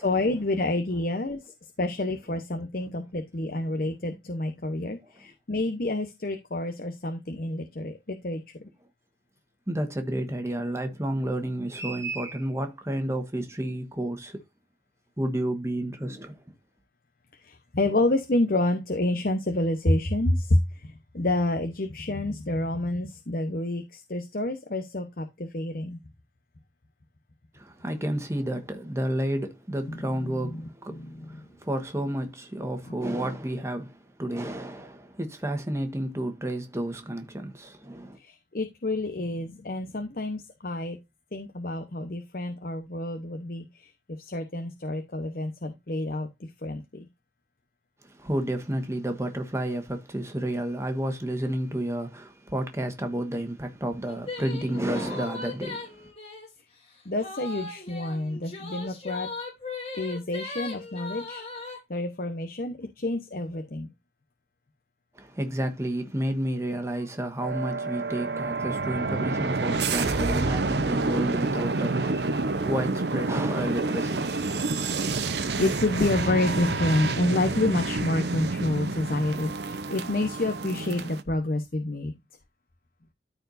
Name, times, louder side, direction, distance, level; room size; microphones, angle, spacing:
voice 1, 0.0-1.4 1.8-8.4 17.4-26.0 32.9-33.0 38.2-41.0 41.3-47.1 57.1-59.3 59.9-61.4 61.9-63.9 75.3-82.1, left 2 dB, 55° left, 0.9 m, -28 dB
voice 2, 9.7-14.4 15.2-16.4 27.5-38.2 48.1-56.1 65.1-74.8, right 1 dB, 15° right, 1.3 m, -31 dB
sound 1, 54.1-56.6 57.2-61.8, left 3 dB, 35° left, 3.0 m, -38 dB
sound 2, 67.4-81.2, right 3 dB, 70° right, 0.8 m, -28 dB
13.5 x 4.5 x 2.6 m
head